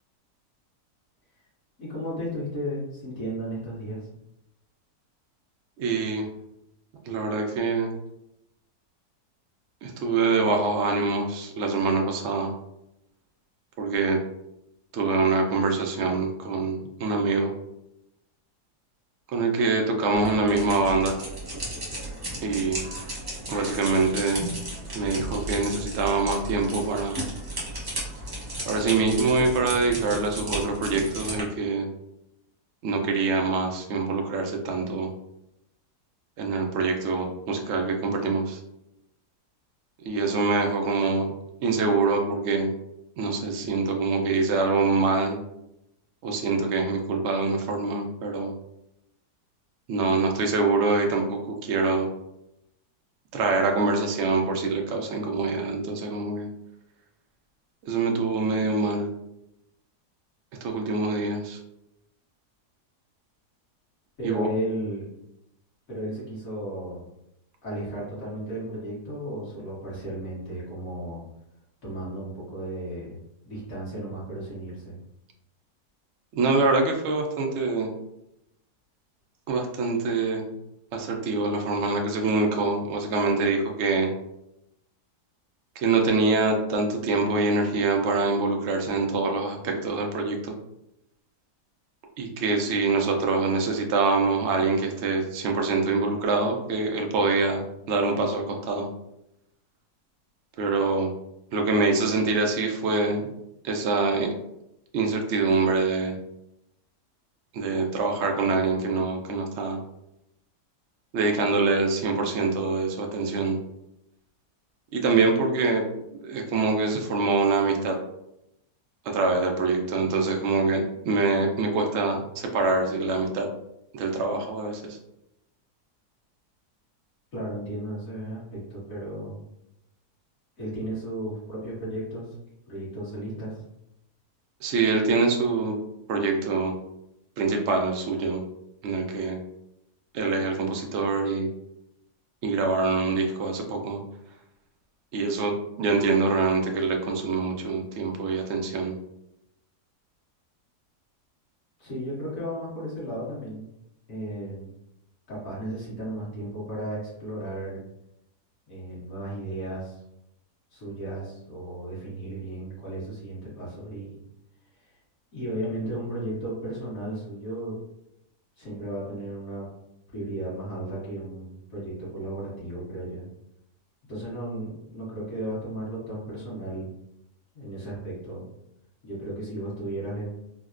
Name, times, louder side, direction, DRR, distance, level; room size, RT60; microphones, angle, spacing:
voice 1, 1.8-4.1 64.2-65.1 65.9-67.0 67.6-71.2 71.8-73.2 73.4-75.0 127.3-129.4 130.6-132.3 132.7-133.5 151.8-153.7 154.1-154.7 155.3-157.8 158.7-160.0 160.7-164.1 165.3-167.7 168.6-169.7 170.1-173.3 174.1-176.9 177.5-178.4 179.0-180.3, right 1 dB, 55° left, -8 dB, 1.8 m, -34 dB
voice 2, 5.8-6.3 7.0-7.9 9.8-12.5 13.8-14.2 14.9-17.5 19.3-21.1 22.4-22.8 23.5-24.4 24.9-27.2 28.6-31.9 32.8-35.1 36.4-38.6 40.0-41.3 41.6-42.7 43.2-45.4 46.2-48.5 49.9-52.1 53.3-56.5 57.8-59.1 60.6-61.6 64.2-64.5 76.3-77.9 79.5-80.5 80.9-84.1 85.8-90.5 92.2-98.9 100.6-101.1 101.5-103.3 103.6-104.3 104.9-106.2 107.5-109.8 111.1-113.6 114.9-115.8 116.1-118.0 119.0-123.5 123.9-125.0 134.6-135.8 136.1-136.7 137.4-138.4 138.8-139.4 140.1-141.5 142.4-144.0 145.1-148.9, right 3 dB, 85° right, 2 dB, 0.6 m, -25 dB
sound 1, 20.1-31.4, right 1 dB, 30° right, 0.4 m, -35 dB
3.8 x 2.1 x 2.4 m, 0.84 s
omnidirectional pair, 1.7 m